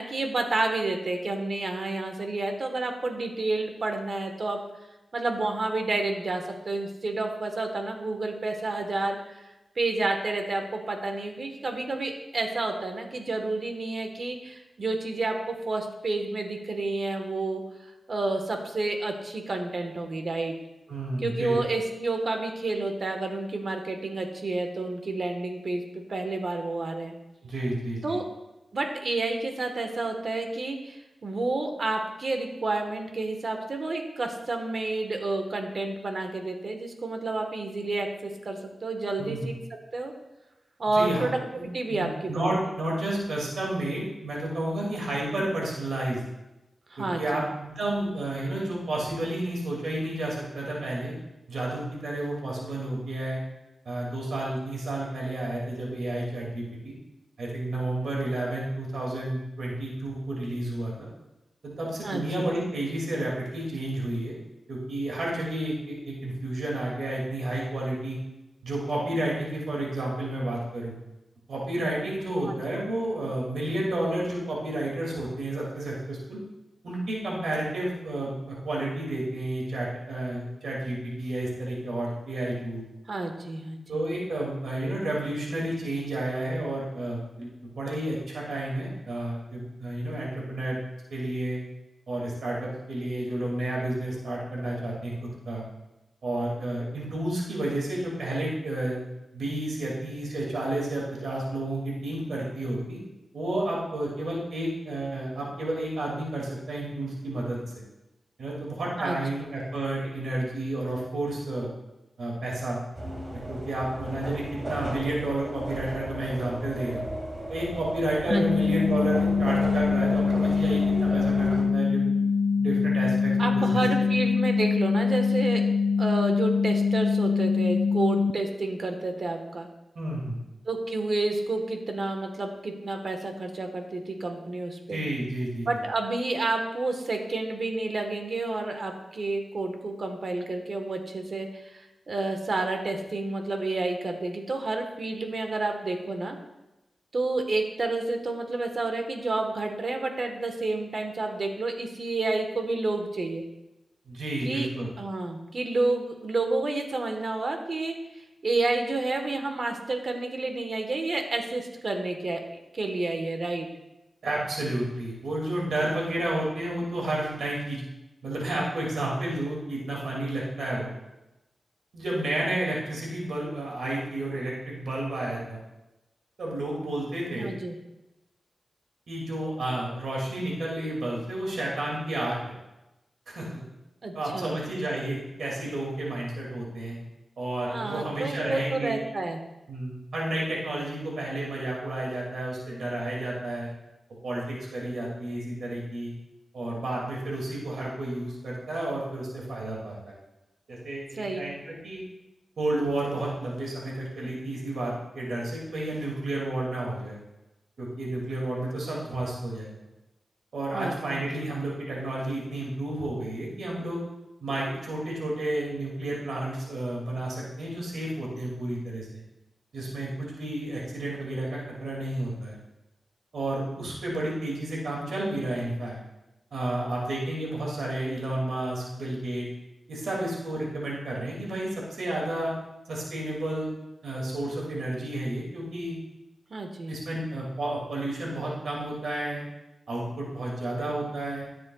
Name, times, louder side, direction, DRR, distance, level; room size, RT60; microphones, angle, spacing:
voice 1, 0.0-4.6 5.1-9.4 9.7-17.6 18.1-20.6 21.2-27.1 28.0-28.2 28.7-39.5 39.9-40.1 40.8-41.4 41.7-42.6 46.9-47.5 62.0-62.5 72.5-72.6 83.1-84.0 109.0-109.2 118.3-118.4 123.4-125.6 126.0-129.7 130.6-135.0 135.7-146.4 147.1-153.4 154.4-154.7 155.0-158.0 158.4-162.4 162.7-163.7 177.3-177.8 184.0-184.6 187.7-189.4 201.2-201.4 210.7-211.2 236.5-237.0, right 2 dB, 60° right, 4 dB, 1.3 m, -30 dB
voice 2, 20.9-21.6 27.4-28.2 39.2-39.5 40.9-41.2 41.5-41.6 41.9-46.2 47.0-51.1 51.5-53.4 53.9-56.9 57.4-61.1 61.6-64.3 64.7-68.2 68.6-70.9 71.5-76.4 76.8-82.8 83.9-90.8 91.1-91.6 92.1-95.6 96.2-99.0 99.3-103.0 103.3-107.6 108.4-111.7 112.2-112.8 113.5-117.1 117.5-122.1 122.6-124.1 130.0-130.4 134.9-135.7 154.1-154.9 164.2-167.8 168.2-170.9 171.9-175.6 176.4-177.5 179.1-182.4 183.3-183.6 184.1-187.0 187.4-189.0 189.7-193.7 194.2-196.1 196.5-200.1 200.7-202.0 202.6-207.2 207.8-209.7 210.5-214.0 214.4-219.1 219.7-222.6 223.3-226.0 226.5-229.5 229.9-232.5 232.9-233.7 234.0-236.0 236.9-239.4 239.9-241.4, right 1 dB, 85° right, -4 dB, 2.4 m, -31 dB
sound 1, 112.9-121.6, right 1 dB, 35° right, 2.1 m, -35 dB
sound 2, 118.3-128.3, left 5 dB, 50° left, 0.4 m, -24 dB
13.0 x 7.5 x 2.3 m, 0.97 s
cardioid pair, 70°, 0 cm